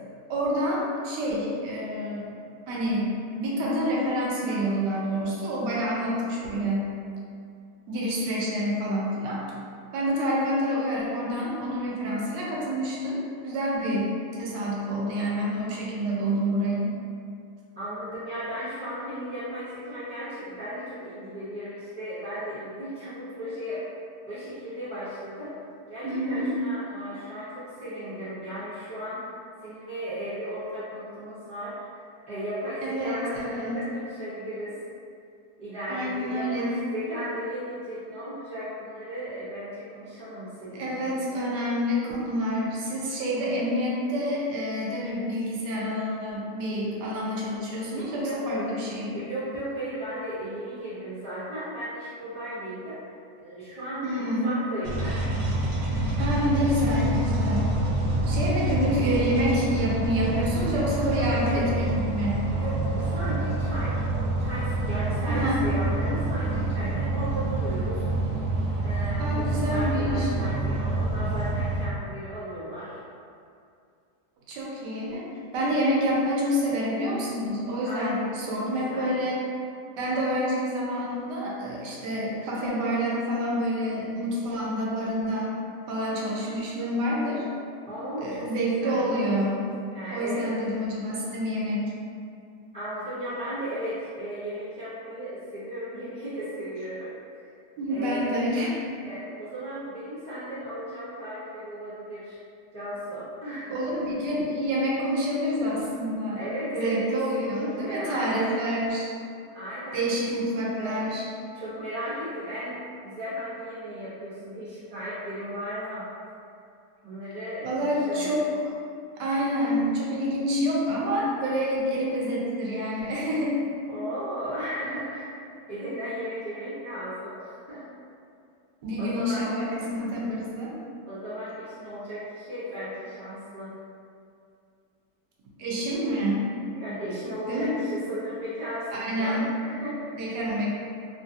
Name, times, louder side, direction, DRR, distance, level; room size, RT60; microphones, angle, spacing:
voice 1, 0.3-2.3 2.7-6.9 7.9-9.4 9.9-16.9 26.0-26.5 32.8-33.8 35.9-36.8 40.8-49.1 54.0-54.5 56.2-57.8 58.3-62.4 65.3-65.6 69.2-70.3 74.5-75.2 75.5-79.4 80.0-85.5 85.9-87.4 88.2-89.6 90.1-91.8 97.8-98.9 103.7-106.4 106.7-109.1 109.9-111.2 117.6-118.5 119.2-123.6 128.8-130.7 135.6-136.5 137.5-137.7 138.9-139.4 140.1-140.7, equal, 90° right, -4 dB, 1.3 m, -28 dB
voice 2, 17.8-23.9 24.3-25.5 25.9-29.3 29.6-31.7 32.3-34.8 35.6-41.1 47.9-48.6 49.1-55.2 61.1-61.9 62.5-64.0 64.4-68.0 68.8-73.0 75.6-75.7 77.8-78.6 78.9-79.1 87.8-89.1 89.9-90.5 92.7-97.1 97.9-98.3 99.0-102.4 102.7-103.8 106.3-108.6 109.5-111.0 111.5-116.0 117.0-118.3 123.9-125.3 125.7-127.9 129.0-129.5 131.1-133.7 136.7-140.3, equal, 5° left, -13 dB, 0.6 m, -35 dB
sound 1, 54.8-71.9, right 2 dB, 70° right, 0.9 m, -27 dB
3.0 x 2.4 x 2.6 m, 2.4 s
omnidirectional pair, 1.8 m